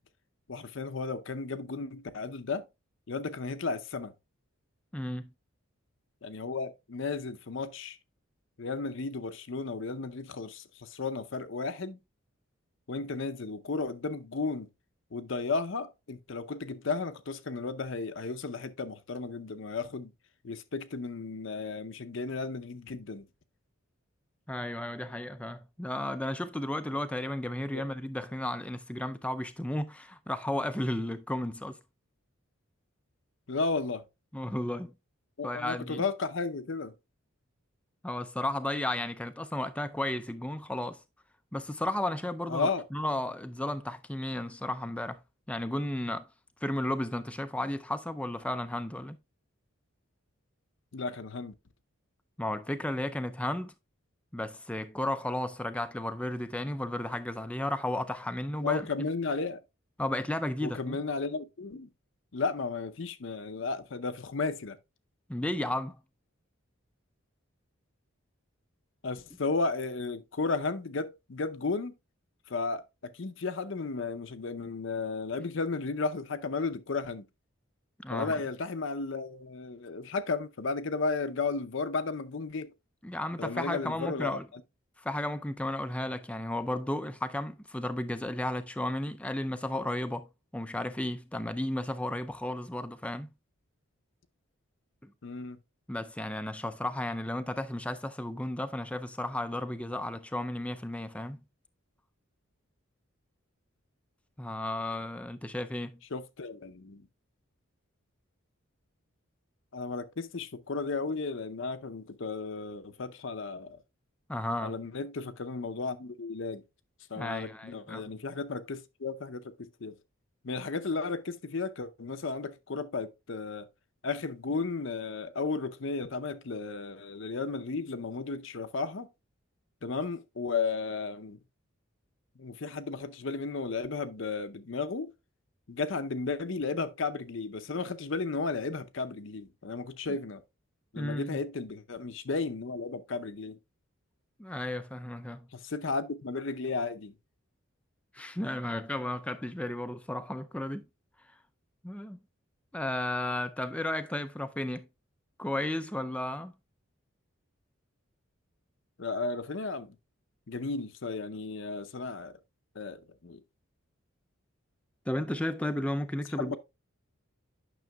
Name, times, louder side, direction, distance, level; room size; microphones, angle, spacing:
voice 1, 0.5-2.6 3.1-4.1 6.2-8.0 8.6-12.0 12.9-14.7 15.1-20.1 20.4-23.3 27.7-27.9 33.5-34.0 35.4-36.9 42.5-42.8 50.9-51.5 58.6-59.6 60.6-61.9 62.3-64.8 69.0-71.9 72.5-77.2 78.1-82.7 83.4-84.6 95.2-95.6 106.1-107.0 109.7-113.8 114.6-116.6 117.1-120.0 120.4-123.7 124.0-129.1 129.8-131.4 132.4-135.1 135.7-140.4 140.9-143.6 145.5-147.2 159.0-160.0 160.5-162.4 162.7-163.4 166.4-166.6, left 4 dB, 60° left, 0.6 m, -34 dB
voice 2, 4.9-5.3 24.5-31.8 34.3-34.9 35.4-36.0 38.0-41.0 41.5-45.2 45.5-46.3 46.6-49.2 52.4-53.7 54.3-58.9 60.0-61.0 65.3-66.0 78.0-78.4 83.0-84.5 85.0-90.3 90.5-93.3 95.0-95.1 95.9-101.4 104.4-106.0 114.3-114.8 117.2-118.1 140.1-140.2 141.0-141.4 144.4-145.5 148.1-150.9 151.8-152.2 152.7-154.9 155.4-156.5 165.1-166.6, left 1 dB, 5° left, 0.4 m, -33 dB
9.2 x 6.1 x 2.3 m
head